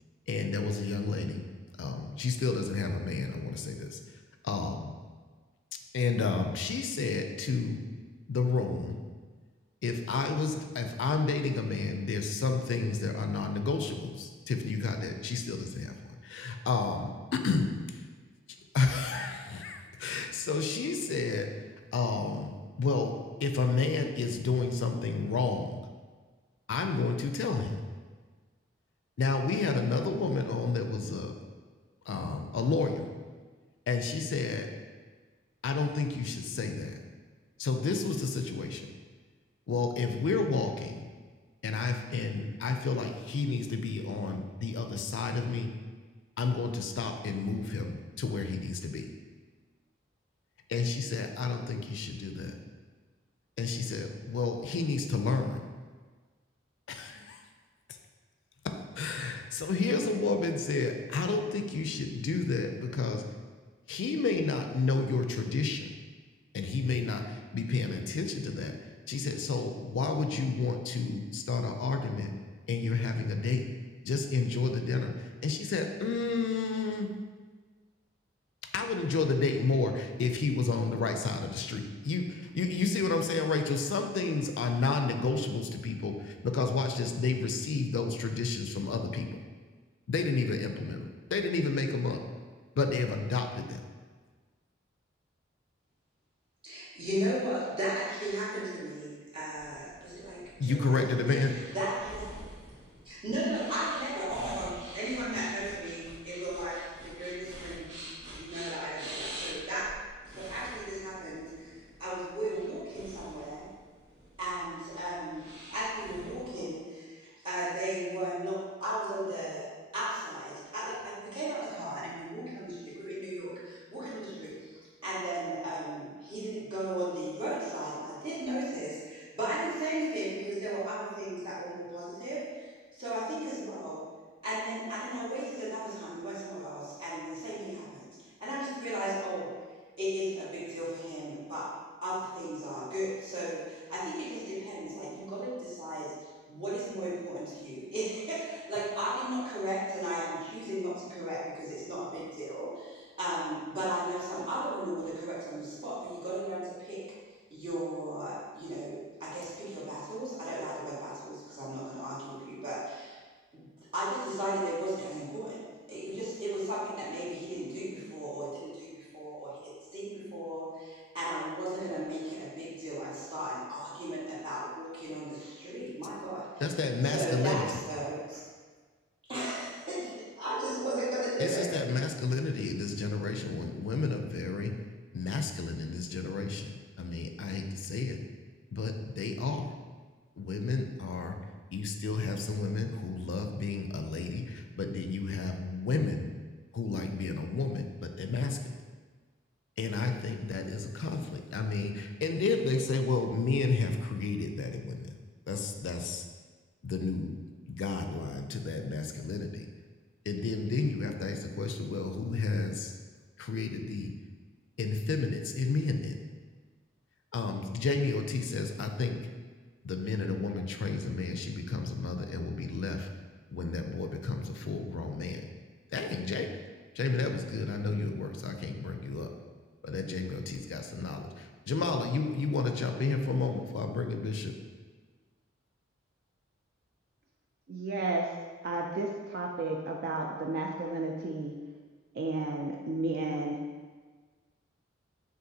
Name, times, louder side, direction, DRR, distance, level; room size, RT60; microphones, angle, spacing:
voice 1, 0.3-1.5 1.8-4.0 4.4-4.9 5.9-7.8 8.3-9.0 9.8-16.0 16.2-18.0 18.7-21.5 21.9-25.9 26.7-27.9 29.2-31.4 32.1-33.2 33.9-34.7 35.6-36.9 37.6-38.9 39.7-41.1 41.6-45.7 46.4-49.1 50.7-52.6 53.6-55.7 56.9-57.4 58.6-63.3 63.9-65.9 66.5-68.8 69.1-72.3 72.7-73.7 74.0-77.2 78.7-89.4 90.1-92.3 92.8-93.8 100.6-101.6 176.6-177.6 181.4-184.8 185.1-188.2 188.7-189.8 190.4-191.4 191.7-196.3 196.7-198.7 199.8-205.1 205.5-206.2 206.8-207.4 207.7-209.7 210.3-212.9 213.4-214.1 214.8-216.2 217.3-219.3 219.8-223.1 223.5-225.4 225.9-226.5 227.0-229.3 229.8-234.5, left 4 dB, 80° left, 6 dB, 0.4 m, -31 dB
voice 2, 96.6-101.4 101.7-102.3 103.0-107.9 108.3-109.9 110.2-113.6 114.4-119.7 119.9-124.7 125.0-134.0 134.4-139.5 140.0-141.6 142.0-157.0 157.5-163.2 163.5-163.7 163.9-165.6 165.9-176.6 177.0-178.4 179.3-181.7, right 1 dB, 30° right, -10 dB, 1.5 m, -36 dB
sound 1, 99.5-116.5, right 1 dB, 75° right, 1.1 m, -47 dB
voice 3, 237.7-238.3 238.6-241.5 242.1-243.6, right 2 dB, 55° right, 1 dB, 0.3 m, -32 dB
6.3 x 2.5 x 2.7 m, 1.4 s
head